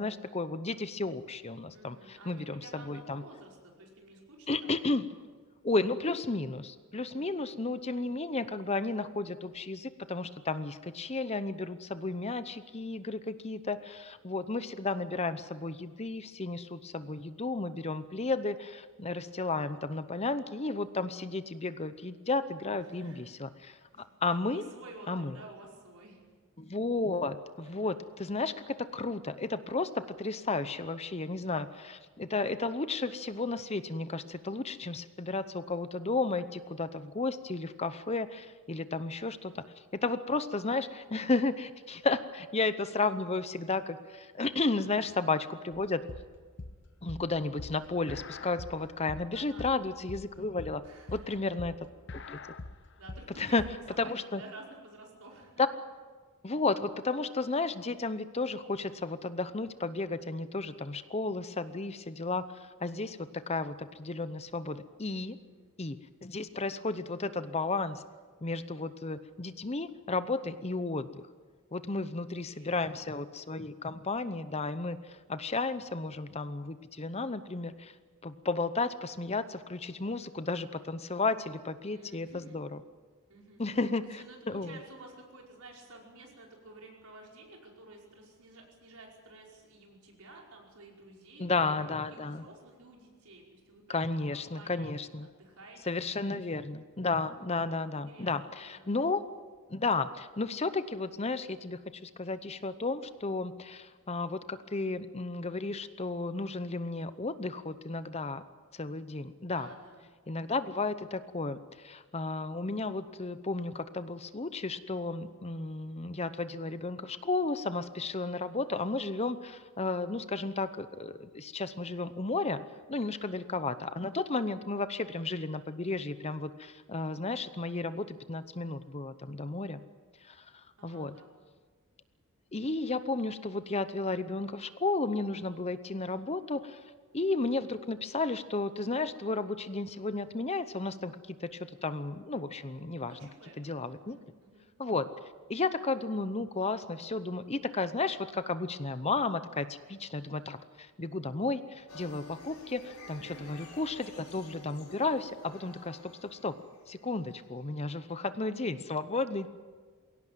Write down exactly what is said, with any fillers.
Знаешь, такое вот дети все общие у нас там. Мы А, берем с для собой одного там. возраста, то есть им не скучно? Ой, ну плюс-минус. Плюс-минус, но тем не менее, как бы они находят общий язык, потому что там есть качели, они берут с собой мячики, игры какие-то. Вот, мы всегда набираем с собой еды, все несут с собой еду, мы берем пледы, э, расстилаем там на полянке, и вот там все дети бегают, едят, играют, и им весело. А а мы, Свой а отдых, мы да, у вас свой. вот, вот. Ты знаешь, как это круто? Это просто потрясающе вообще, я не знаю. Это, это лучше всего на свете, мне кажется. Это лучше, чем собираться у кого-то дома, идти куда-то в гости или в кафе, или там еще что-то. Это вот просто, знаешь, я, я это сравниваю всегда, как, знаешь, собачку приводят м, куда-нибудь на поле, спускают с поводка, и она бежит, радуется, язык вывалила. Вот примерно это выглядит. Да, только Потому, детишки потому собачек, что, да, разных возрастов. да, вот, вот потому что, знаешь, детям ведь тоже хочется вот отдохнуть, побегать, они тоже там школы, сады, все дела, а здесь вот такая вот определенная свобода. И, и здесь происходит вот этот баланс между вот э, детьми, работой и отдых. Вот мы внутри собираемся вот в своей компании, да, и мы общаемся, можем там выпить вина, например, по- поболтать, посмеяться, включить музыку, даже потанцевать или попеть, и это здорово. Мгм. Слушай, ну это Вот. получается у вас какое-то, знаешь, совместное такое времяпровождение, которое стресс- снижа- снижает стресс и у тебя, там, твоих друзей, Да, и у, да, и у да. взрослых, и у детей. То есть вы как одна Конечно, компания конечно. отдыхаете Совершенно вместе. верно. Да, да, да, да, да. Интересно. Но, да, но все-таки, вот знаешь, я тебе хочу сказать еще о том, что а, вот как ты м, говоришь, что нужен ли мне отдых вот иногда целый день. Да, Да, да. иногда бывает и такое. А, у меня вот, э, помню, как-то был случай, что м, я отводила ребенка в школу, сама спешила на работу, а мы живем, э, ну, скажем так, э, сейчас мы живем у моря, ну, немножко далековато. А на тот момент мы вообще прям жили на побережье, прям вот, э, знаешь, от моей работы пятнадцать минут было там до моря. Ага. Вот. И я помню, что вот я отвела ребенка в школу, мне нужно было идти на работу, и мне вдруг написали, что ты знаешь, твой рабочий день сегодня отменяется, у нас там какие-то что-то там, ну, в общем, неважно, ЧП какие-то дела какое-то. возникли. Мгм. Вот. И я такая думаю, ну, классно, все, думаю. И такая, знаешь, вот как обычная мама, такая типичная, думаю, так, бегу домой, делаю покупки, там что-то варю кушать, готовлю, там убираюсь, а потом такая, стоп, стоп, стоп, секундочку, у меня же выходной день, свободный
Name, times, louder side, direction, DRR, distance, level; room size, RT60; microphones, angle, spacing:
voice 1, 0.0-3.2 4.5-5.0 5.6-23.8 24.2-24.6 25.1-25.3 26.6-39.6 40.0-46.0 47.0-50.8 51.1-51.7 52.3-52.4 53.4-53.6 54.0-54.4 56.4-65.4 65.8-66.0 66.2-68.0 68.4-71.2 71.7-77.9 78.2-82.7 83.6-84.8 91.4-92.4 93.9-95.3 95.9-99.2 99.7-108.4 108.8-109.7 110.3-122.6 122.9-129.8 130.2-130.5 130.8-131.2 132.5-136.8 137.1-143.2 143.6-144.2 144.8-145.1 145.5-156.5 156.9-159.5, left 3 dB, 30° left, 13 dB, 0.8 m, -33 dB
voice 2, 1.7-5.3 7.1-7.5 22.8-23.3 23.9-26.2 27.6-27.9 49.3-49.9 50.8-51.4 52.4-52.5 53.0-53.6 53.9-55.6 57.5-57.6 65.1-65.7 71.9-73.0 81.9-82.6 83.3-94.9 95.2-96.4 97.4-98.9 109.5-110.1 123.0-123.3 130.8-131.3 143.1-144.7 153.2-153.5, right 2 dB, 75° right, -1 dB, 5.2 m, -53 dB
sound 1, 45.7-53.9, left 2 dB, 55° left, 1.0 m, -44 dB
sound 2, 151.9-157.4, left 2 dB, 80° left, 3.7 m, -50 dB
22.0 x 17.0 x 9.1 m, 1.5 s
head